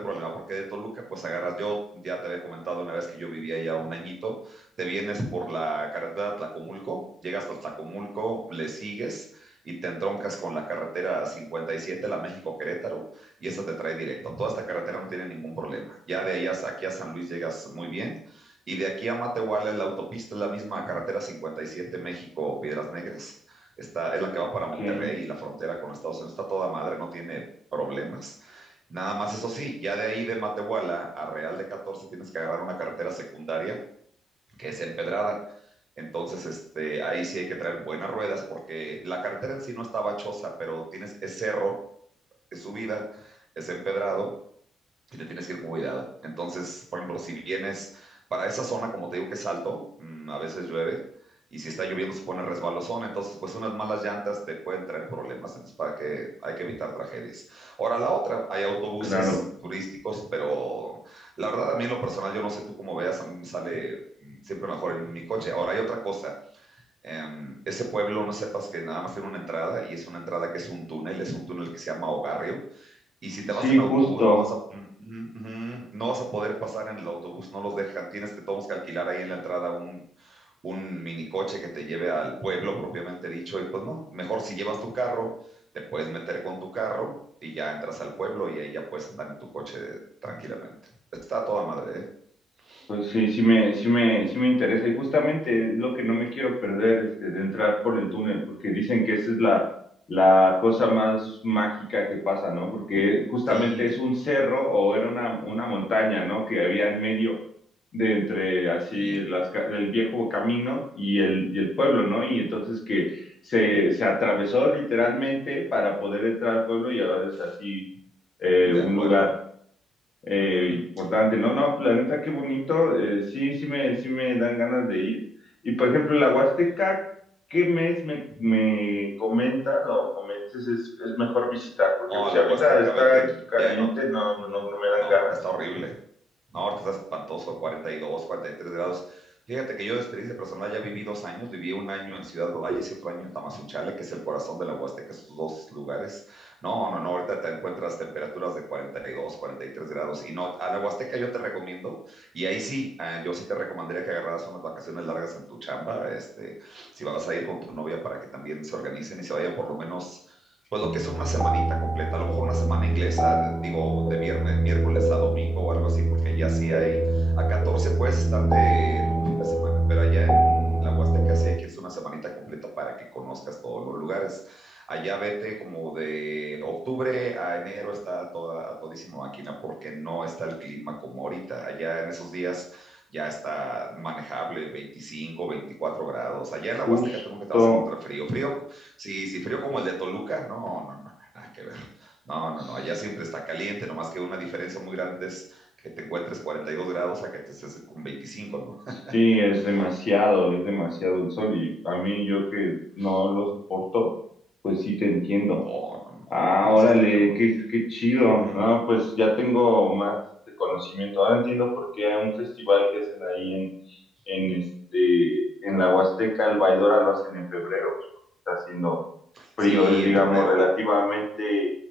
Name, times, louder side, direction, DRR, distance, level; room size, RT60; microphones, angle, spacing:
voice 1, 0.0-27.4 27.7-33.8 34.6-35.4 36.0-41.7 42.5-44.3 45.1-51.0 51.5-66.7 67.0-85.3 85.7-87.2 87.4-90.7 91.3-92.0 92.6-92.9 103.5-103.9 108.9-109.2 118.6-119.3 120.4-120.8 132.1-133.9 134.4-134.7 135.0-135.9 136.5-160.4 160.7-195.7 196.0-199.1 199.6-199.8 203.0-203.2 205.6-206.2 206.6-207.4 208.3-208.6 219.4-220.6, right 3 dB, 50° right, 1 dB, 1.2 m, -32 dB
voice 2, 59.0-59.4 73.6-74.4 92.9-99.6 100.1-107.4 107.9-117.8 118.4-119.3 120.3-125.2 125.6-127.0 127.5-133.2 133.5-135.3 186.9-187.0 187.5-187.8 199.1-204.1 204.6-205.6 206.3-210.2 210.6-213.7 214.3-214.6 214.9-217.9 218.5-219.0 219.6-221.7, left 1 dB, 50° left, -1 dB, 1.3 m, -23 dB
sound 1, 160.8-171.6, right 2 dB, 5° right, 0.5 m, -23 dB
3.9 x 3.0 x 3.2 m, 0.63 s
hypercardioid pair, 50°, 0 cm